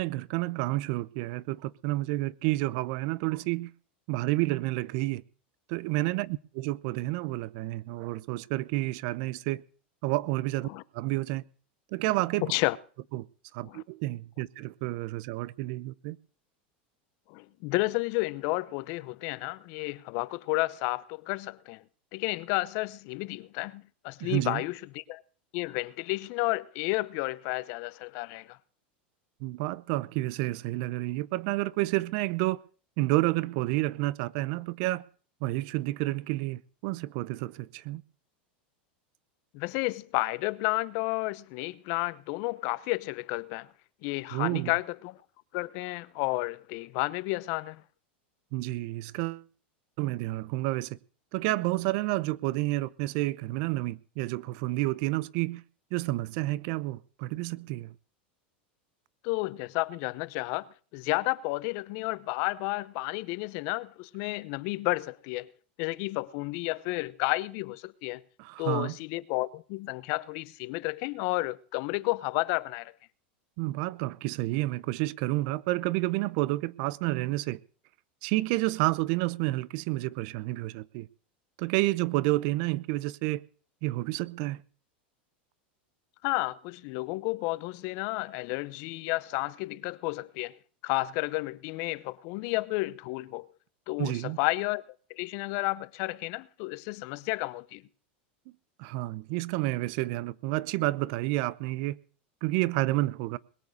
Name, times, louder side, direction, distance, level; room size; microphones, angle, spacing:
voice 1, 0.0-3.7 4.1-5.2 5.7-9.6 10.0-10.7 10.9-11.4 11.9-12.5 13.1-13.3 13.5-16.2 24.2-24.6 29.4-32.6 33.0-35.0 35.4-38.0 44.3-44.7 48.5-49.4 50.0-51.0 51.3-55.6 55.9-57.9 68.4-69.0 73.6-77.6 78.2-81.1 81.6-83.4 83.8-84.6 94.0-94.4 98.8-102.0 102.4-103.4, right 19 dB, 60° right, 0.7 m, -30 dB
voice 2, 12.4-12.8 13.6-13.8 17.3-21.8 22.1-25.2 25.5-28.6 39.5-43.7 44.0-45.2 45.5-47.8 59.2-65.5 65.8-68.2 68.6-72.9 86.2-90.5 90.8-93.5 93.9-94.8 95.1-97.8, left 22 dB, 60° left, 0.7 m, -31 dB
21.0 x 7.2 x 6.5 m
hypercardioid pair, 115°, 6 cm